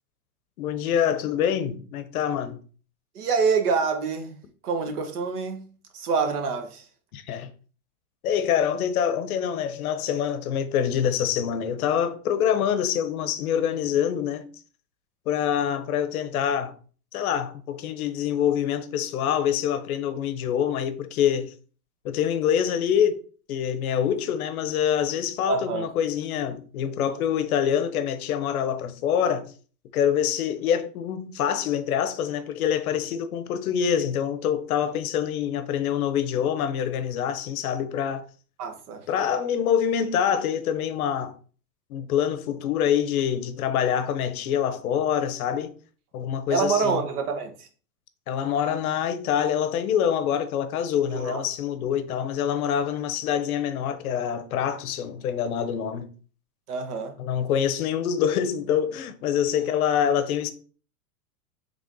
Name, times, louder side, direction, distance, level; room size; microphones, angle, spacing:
voice 1, 0.6-2.6 7.1-7.5 8.2-14.4 15.3-16.7 17.1-21.5 22.0-23.2 23.5-29.5 29.9-38.2 39.1-41.3 41.9-45.7 46.1-47.0 48.3-56.1 57.2-60.5, left 9 dB, 70° left, 0.6 m, -25 dB
voice 2, 3.1-4.3 4.6-5.6 5.9-6.8 25.5-25.8 38.6-39.0 46.5-47.7 51.1-51.4 56.7-57.2, right 5 dB, 80° right, 1.0 m, -26 dB
3.6 x 3.4 x 2.5 m
supercardioid pair, 160°, 45 cm